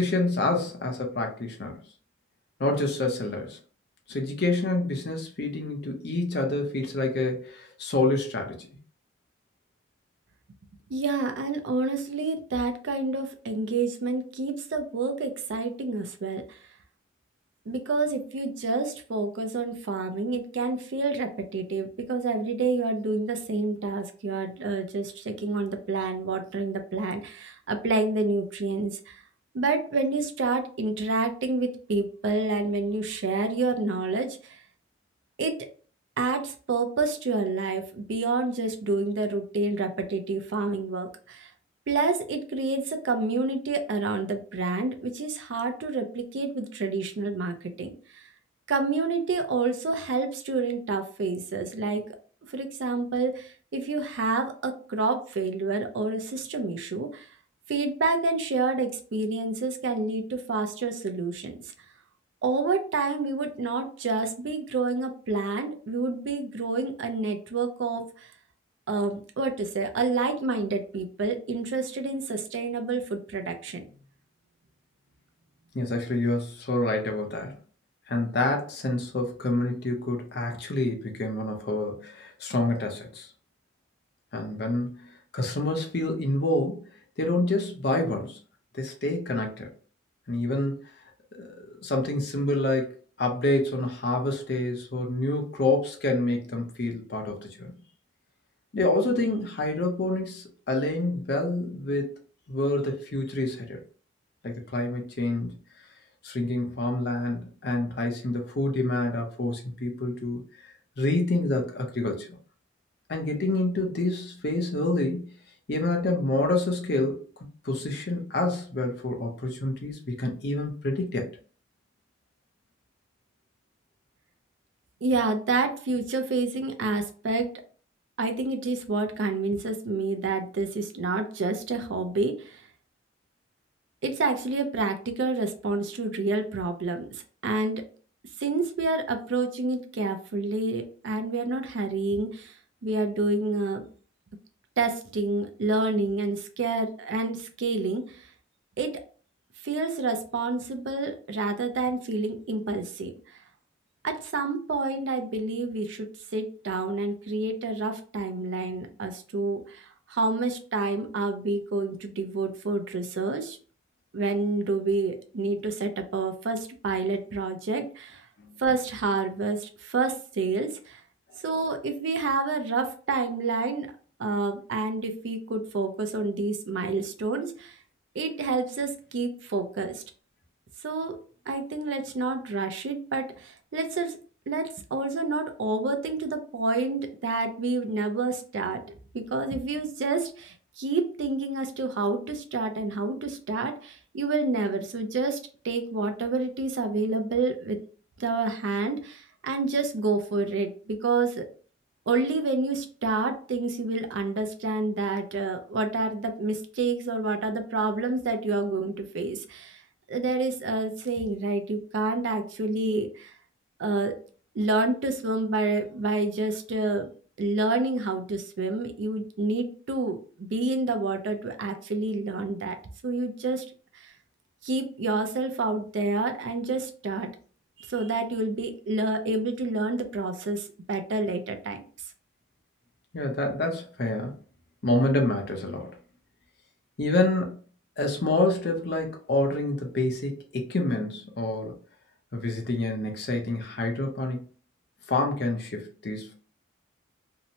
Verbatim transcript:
Educations us as a practitioners, not just as sellers. So education and business feeding into each other feels like a solid strategy. Yeah, and honestly, that kind of engagement keeps the work exciting as well. Because if you just focus on farming, it can feel repetitive because every day you are doing the same task. You are uh, just checking on the plant, watering the plant, applying the nutrients. But when you start interacting with people and when you share your knowledge, it adds purpose to your life beyond just doing the routine repetitive farming work. Plus, it creates a community around the brand, which is hard to replicate with traditional marketing. Community also helps during tough phases, like, for example, if you have a crop failure or a system issue, feedback and shared experiences can lead to faster solutions. Over time, we would not just be growing a plant, we would be growing a network of um, what to say, a like-minded people interested in sustainable food production. Yes, actually, you're so right about that. And that sense of community could actually become one of our strongest assets. And when customers feel involved, they don't just buy once, they stay connected. And even uh, something simple like updates on harvest days or new crops can make them feel part of the journey. They also think hydroponics align well with where the future is headed, like the climate change, shrinking farmland, and rising the food demand are forcing people to rethink the agriculture. And getting into this phase early, even at a modest scale, could position us well for opportunities we can even predict yet. Yeah, that future facing aspect, I think it is what convinces me that this is not just a hobby, it's actually a practical response to real problems. And since we are approaching it carefully and we are not hurrying, we are doing uh, testing, learning, and scare and scaling, it feels responsible rather than feeling impulsive. At some point, I believe we should sit down and create a rough timeline as to how much time are we going to devote for research, when do we need to set up our first pilot project, first harvest, first sales. So, if we have a rough timeline uh, and if we could focus on these milestones, it helps us keep focused. So I think let's not rush it, but let's just, let's also not overthink to the point that we never start. Because if you just keep thinking as to how to start and how to start, you will never. So just take whatever it is available with the hand and just go for it, because only when you start things you will understand that uh, what are the mistakes or what are the problems that you are going to face. There is a saying, right? You can't actually uh, learn to swim by by just uh, learning how to swim. You need to be in the water to actually learn that. So you just keep yourself out there and just start, so that you will be lear- able to learn the process better later times. Yeah, that, that's fair. Momentum matters a lot. Even a small step like ordering the basic equipments or visiting an exciting hydroponic farm can shift this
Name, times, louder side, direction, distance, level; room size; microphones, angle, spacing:
voice 1, 0.0-1.8 2.6-3.6 4.1-8.7 75.7-77.5 78.1-83.3 84.3-86.8 87.2-88.4 88.7-89.7 90.3-90.8 91.4-97.7 98.7-102.1 102.5-103.8 104.4-105.5 106.2-110.4 111.0-112.3 113.1-115.2 115.7-117.2 117.6-121.3 168.4-168.5 233.1-234.4 234.8-235.9 237.0-237.6 238.0-241.8 242.3-244.5 245.1-246.3, left 2 dB, 55° left, 0.6 m, -27 dB
voice 2, 10.9-16.4 17.7-29.2 29.5-34.6 35.4-35.6 36.2-41.5 41.9-48.3 48.7-52.0 52.5-57.3 57.7-61.6 62.4-68.0 68.9-73.9 125.0-127.5 128.2-132.6 134.0-137.8 138.4-142.5 142.8-143.9 144.8-148.3 148.8-149.0 149.6-153.1 154.0-156.1 156.3-163.6 164.1-168.2 168.6-171.0 171.4-173.9 174.2-177.8 178.2-180.0 180.8-181.2 181.5-184.2 184.5-188.8 189.1-195.4 195.6-197.8 198.2-201.5 202.1-209.8 210.1-213.3 213.8-214.1 214.5-217.1 217.4-222.8 223.0-223.7 224.0-224.1 224.6-227.3 227.8-231.8, right 3 dB, 70° right, 0.4 m, -28 dB
2.7 x 2.1 x 2.7 m
head